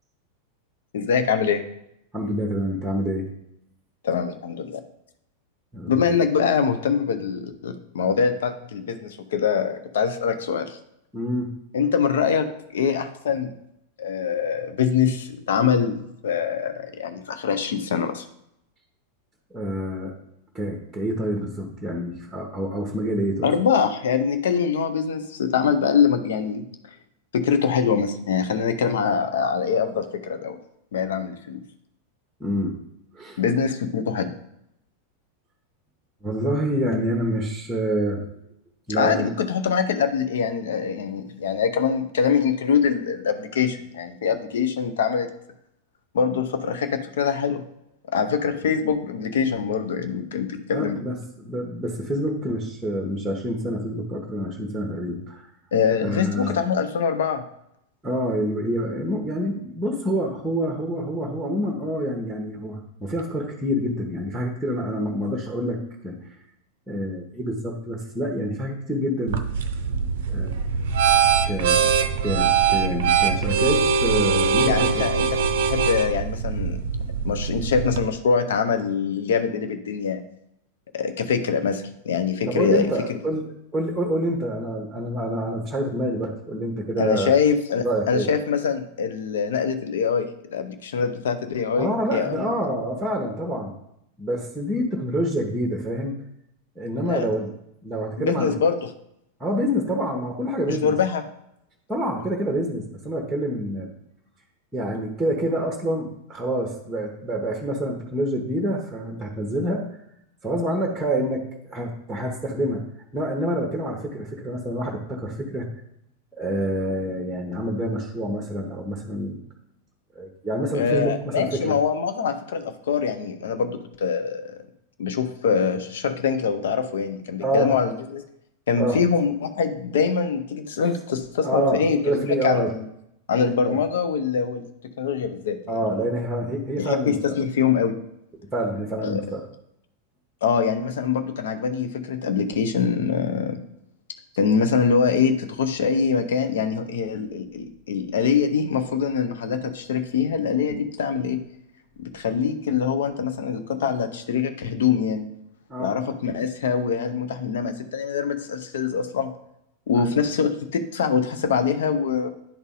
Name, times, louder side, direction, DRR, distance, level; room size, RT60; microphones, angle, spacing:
voice 1, 0.9-1.6 4.0-4.8 5.9-10.8 11.7-12.5 12.7-13.5 14.0-16.0 16.2-18.3 23.4-26.6 27.3-30.6 30.9-31.6 33.4-34.3 39.0-45.3 46.1-47.6 48.1-51.0 55.7-57.4 74.6-75.4 75.7-76.8 77.2-80.2 80.9-83.2 87.0-92.4 97.1-97.2 98.2-98.9 100.7-101.2 120.7-124.6 125.0-128.2 128.7-132.8 133.3-134.7 135.0-135.6 136.8-137.9 139.0-139.2 140.4-143.6 144.4-151.4 152.0-155.3 155.8-159.3 159.9-162.3, left 6 dB, 60° left, 9 dB, 0.6 m, -24 dB
voice 2, 2.1-3.3 5.7-5.9 11.1-11.5 19.5-20.1 20.5-23.5 32.4-32.8 33.1-33.4 36.2-38.3 38.9-39.3 50.7-55.4 56.0-56.5 58.0-66.3 66.9-69.4 70.3-70.6 71.5-71.8 72.2-75.1 82.5-87.4 87.8-88.3 91.7-93.7 94.2-96.2 96.8-97.5 97.8-98.5 99.4-100.9 101.9-103.9 104.7-109.8 110.4-112.8 113.1-115.7 116.4-119.4 120.1-121.7 127.4-127.7 128.8-129.0 131.4-132.7 133.4-133.8 135.7-137.4 138.5-139.5 155.7-155.9 159.9-160.2, equal, 5° right, 0 dB, 1.0 m, -27 dB
sound 1, 69.3-78.1, right 6 dB, 55° right, 0.5 m, -22 dB
10.0 x 4.0 x 3.8 m, 0.78 s
figure-of-eight pair, 90°, 0 cm